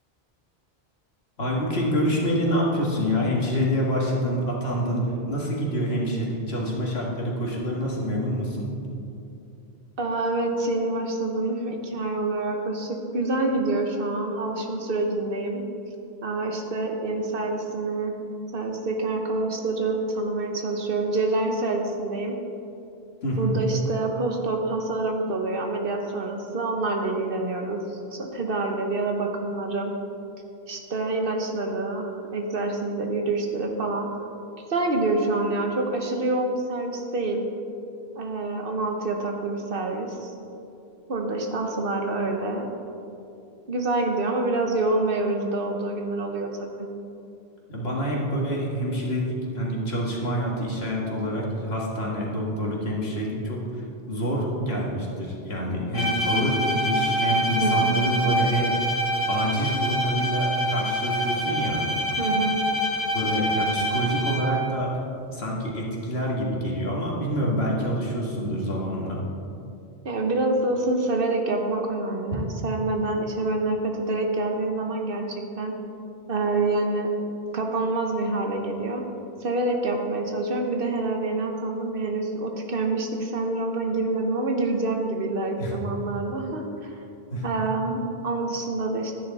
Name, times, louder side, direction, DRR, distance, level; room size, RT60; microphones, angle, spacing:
voice 1, 1.4-8.7 23.2-23.5 47.7-59.0 59.3-61.8 63.1-64.9 65.3-69.2 85.6-85.8 87.3-87.5, equal, 75° left, -3 dB, 2.2 m, -27 dB
voice 2, 10.0-15.6 16.2-18.2 18.5-22.3 23.4-29.9 30.7-34.1 34.7-37.4 38.2-40.3 41.1-42.7 43.7-46.9 57.6-58.0 62.2-62.6 70.0-75.7 76.3-77.1 77.5-79.0 79.4-87.0 87.4-89.1, right 2 dB, 60° right, 3 dB, 1.3 m, -27 dB
Bowed string instrument, 55.9-64.7, equal, 50° left, 2.2 m, -26 dB
11.5 x 9.9 x 4.2 m, 2.7 s
omnidirectional pair, 1.0 m